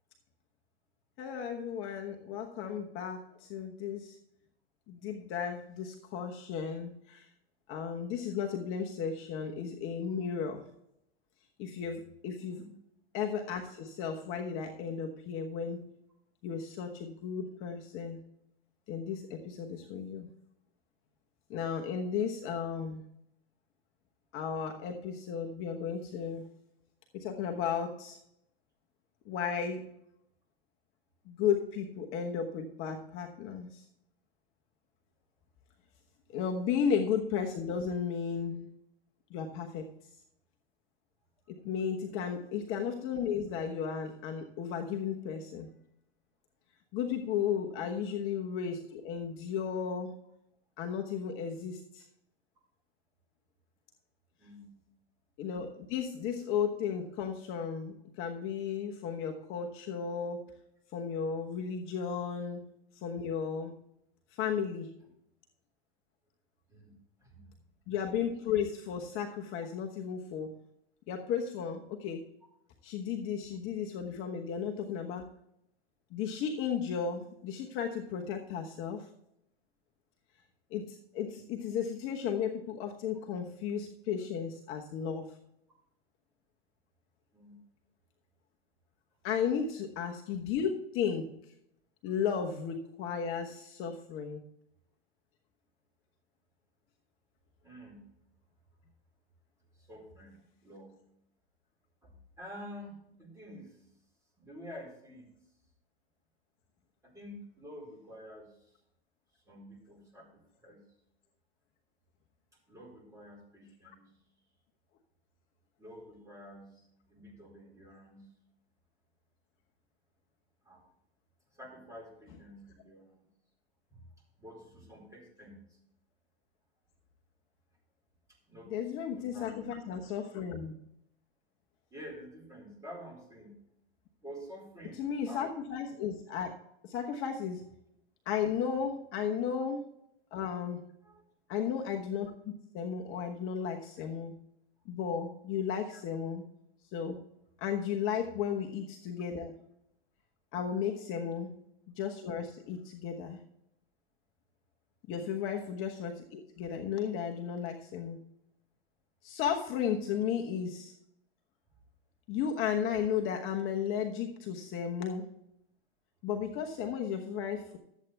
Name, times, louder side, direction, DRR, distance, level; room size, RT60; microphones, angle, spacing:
voice 1, 1.2-4.2 4.9-7.3 7.7-10.6 11.6-12.6 13.1-15.8 16.4-18.2 18.9-20.3 21.5-23.0 24.3-26.5 27.1-28.2 29.3-29.9 31.3-33.8 36.3-38.7 39.3-39.9 41.5-45.7 46.9-50.1 50.8-52.0 55.4-60.4 60.9-62.6 62.9-63.7 64.3-64.9 67.9-70.5 71.1-72.2 72.8-75.3 76.1-79.1 80.7-85.3 89.2-91.3 92.0-94.4 128.7-130.7 135.0-136.5 136.8-137.6 138.3-139.8 140.3-140.8 141.5-144.4 144.9-146.4 146.9-147.2 147.6-149.5 150.5-151.5 152.0-153.4 155.1-158.2 159.2-160.9 162.3-165.2 166.2-167.8, left 7 dB, 40° left, 2 dB, 1.1 m, -34 dB
voice 2, 12.4-12.7 36.3-36.5 42.0-42.2 47.7-47.9 54.4-54.7 66.7-66.9 67.2-67.5 87.3-87.6 97.6-98.1 99.8-100.9 102.0-103.8 104.4-105.3 107.0-108.5 109.5-110.8 112.7-114.1 115.8-116.8 117.1-118.3 120.6-120.8 121.5-123.2 123.9-124.0 124.4-125.6 128.5-128.8 129.2-129.7 131.9-133.5 134.2-135.4 141.0-141.2 143.5-143.6 145.9-146.0 151.0-151.2 155.1-155.3 159.9-160.1, equal, 10° right, -2 dB, 4.6 m, -49 dB
12.5 x 8.3 x 3.4 m, 0.77 s
hypercardioid pair, 115°, 32 cm